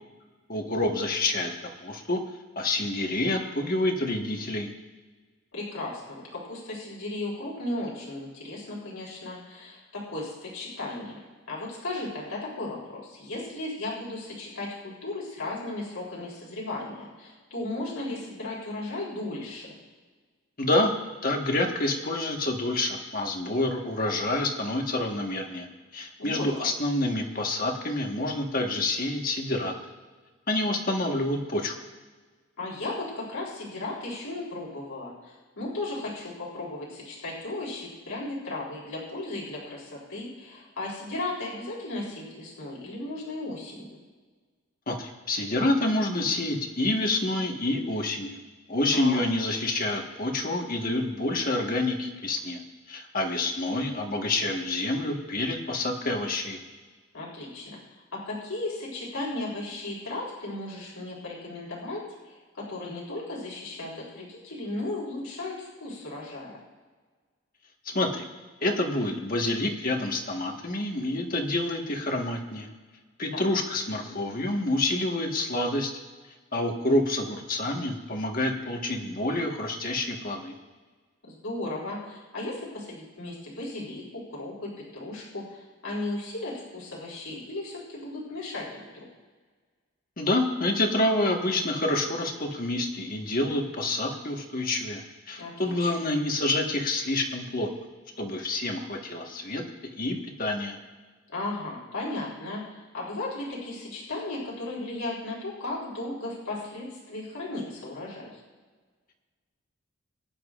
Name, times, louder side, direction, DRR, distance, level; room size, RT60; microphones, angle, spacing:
voice 1, 0.5-1.5 1.8-2.2 2.5-4.7 20.6-20.9 21.2-25.7 25.9-29.7 30.5-31.8 44.9-48.4 48.7-52.6 52.9-56.6 67.8-68.2 68.6-72.7 73.2-75.9 76.5-80.5 90.2-97.7 98.2-100.8, left 2 dB, 40° left, 2 dB, 1.5 m, -28 dB
voice 2, 5.5-19.7 26.2-26.7 32.6-43.9 48.9-49.2 57.1-57.8 58.1-62.0 62.3-66.6 73.3-73.5 81.2-89.1 95.4-95.9 101.3-108.4, left 2 dB, 85° left, -5 dB, 3.7 m, -36 dB
23.0 x 10.5 x 2.5 m, 1.4 s
head